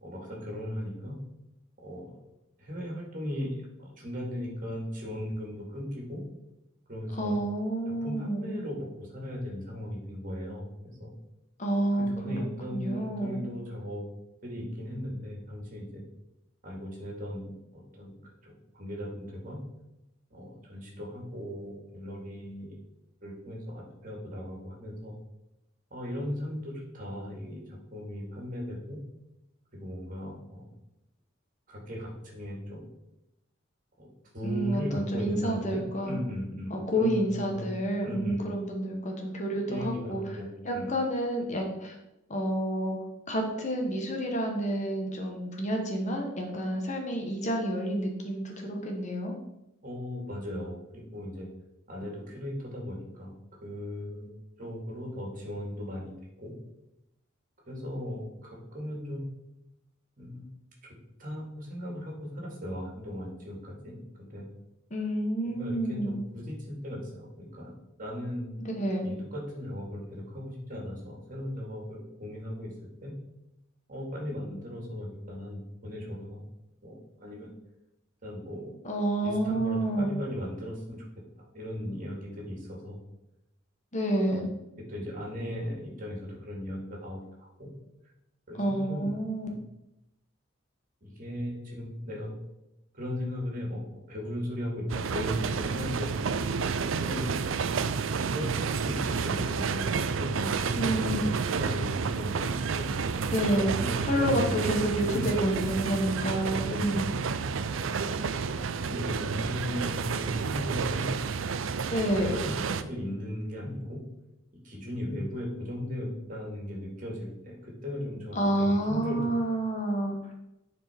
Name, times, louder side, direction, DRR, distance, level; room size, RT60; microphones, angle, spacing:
voice 1, 0.0-1.2 1.8-2.2 2.6-3.5 3.8-6.2 6.9-7.4 8.0-11.1 12.1-14.0 14.4-16.0 16.6-18.1 18.4-19.6 20.3-22.8 23.2-25.1 25.9-29.0 29.7-30.8 31.7-32.8 34.0-34.1 34.3-37.6 38.0-38.4 39.7-40.9 49.8-51.5 51.9-53.3 53.6-54.3 54.6-56.5 57.7-59.3 60.2-60.5 61.2-64.4 65.5-67.7 68.0-68.5 69.0-72.7 73.0-73.1 73.9-76.4 76.8-77.5 78.2-78.7 79.2-81.0 81.5-83.0 84.9-87.7 88.5-88.6 88.9-89.1 91.0-92.3 92.9-93.8 94.1-96.2 96.8-97.2 98.3-99.9 100.2-103.0 103.6-104.5 105.1-105.5 106.7-106.9 108.4-111.1 112.2-114.0 114.6-119.2, left 1 dB, 45° right, -2 dB, 2.4 m, -37 dB
voice 2, 7.1-8.5 11.6-12.4 12.7-13.5 34.4-36.2 36.7-40.2 40.6-41.9 42.3-43.0 43.3-49.3 64.9-66.2 68.6-69.1 78.8-80.2 83.9-84.5 88.5-89.5 100.7-101.3 103.3-107.1 111.9-112.3 118.3-120.2, right 1 dB, 35° left, 2 dB, 1.3 m, -29 dB
sound 1, 94.9-112.8, right 5 dB, 80° right, 0.5 m, -30 dB
10.0 x 4.6 x 4.5 m, 0.90 s
head